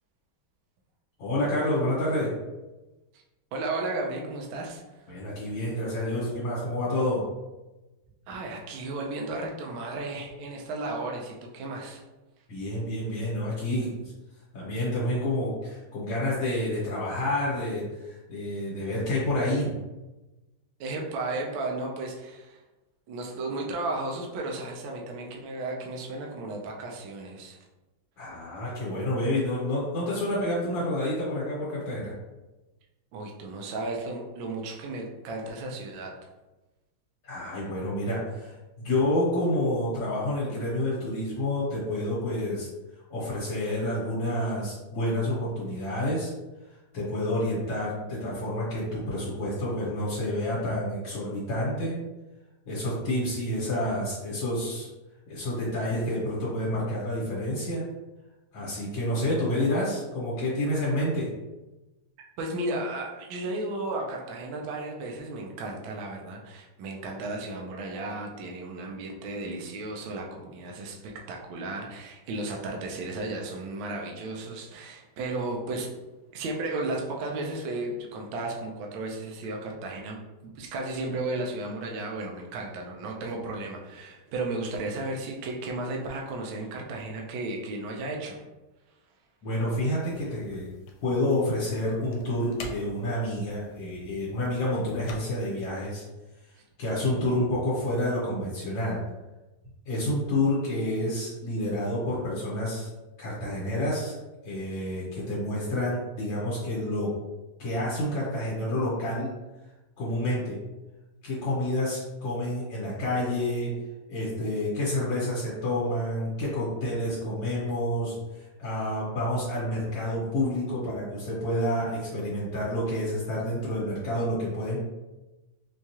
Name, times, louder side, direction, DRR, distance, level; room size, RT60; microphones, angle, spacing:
voice 1, 1.2-2.3 5.1-7.2 12.5-14.1 14.5-19.7 28.2-32.1 37.2-42.7 43.1-46.3 46.9-51.9 52.7-54.9 55.3-57.8 58.5-61.3 89.4-90.7 91.0-96.0 96.8-99.0 99.9-102.9 103.2-104.1 104.4-107.1 107.6-109.3 110.0-110.6 111.2-113.8 114.1-124.8, left 1 dB, 70° left, -6 dB, 1.6 m, -29 dB
voice 2, 3.5-4.8 8.3-12.0 20.8-22.6 23.1-27.6 33.1-36.1 62.4-75.9 76.3-88.4, right 2 dB, 75° right, 0 dB, 1.3 m, -34 dB
sound 1, 89.9-95.6, left 3 dB, 90° left, 1.5 m, -46 dB
4.6 x 2.3 x 2.7 m, 1.1 s
omnidirectional pair, 2.4 m